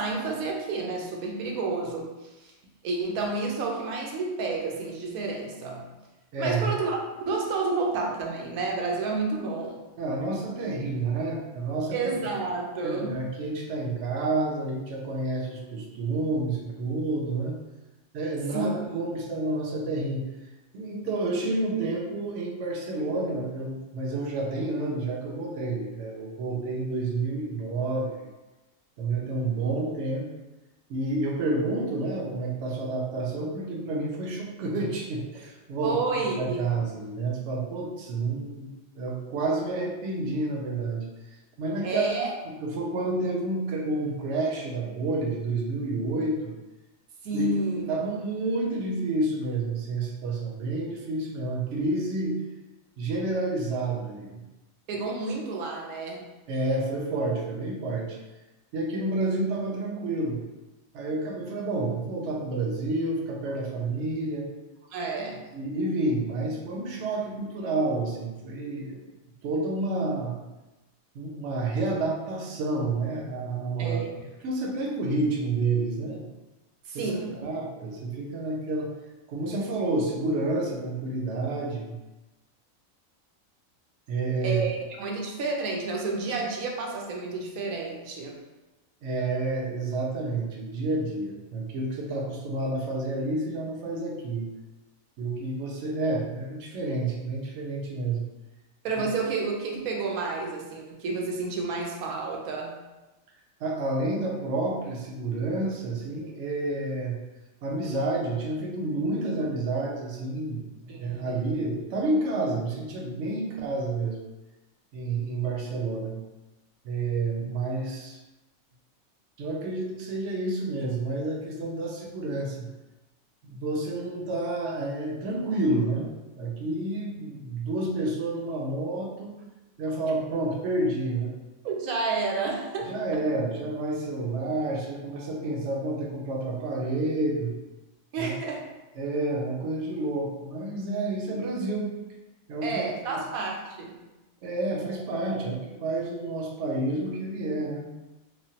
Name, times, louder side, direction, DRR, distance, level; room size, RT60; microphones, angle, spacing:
voice 1, 0.0-2.5 2.8-5.9 6.4-7.0 7.3-9.8 11.9-13.1 18.5-19.0 35.8-36.6 41.8-42.3 47.2-47.9 54.9-56.4 64.9-65.5 73.8-74.1 76.9-77.3 84.4-88.4 98.8-102.8 110.9-111.3 131.6-132.8 133.1-133.2 138.1-138.7 142.6-144.0, right 3 dB, 90° right, 0 dB, 1.1 m, -30 dB
voice 2, 6.3-6.7 10.0-12.2 12.8-17.5 18.1-20.2 20.7-28.1 29.0-30.3 30.9-41.0 41.6-42.0 42.6-46.5 47.3-52.4 53.0-54.4 56.5-58.2 58.7-60.4 60.9-64.5 65.5-69.0 69.4-70.4 71.1-74.0 74.4-76.3 76.9-77.1 77.3-78.9 79.3-82.0 84.1-84.6 89.0-94.5 95.2-98.2 103.6-107.2 107.6-114.2 114.9-116.2 116.8-118.2 119.4-122.7 123.4-126.1 126.4-129.3 129.8-131.3 132.8-137.5 138.2-138.3 139.0-141.9 142.5-142.7 143.1-143.2 144.4-147.9, right 2 dB, 65° right, -1 dB, 0.9 m, -29 dB
3.1 x 2.1 x 2.8 m, 1.1 s
omnidirectional pair, 1.4 m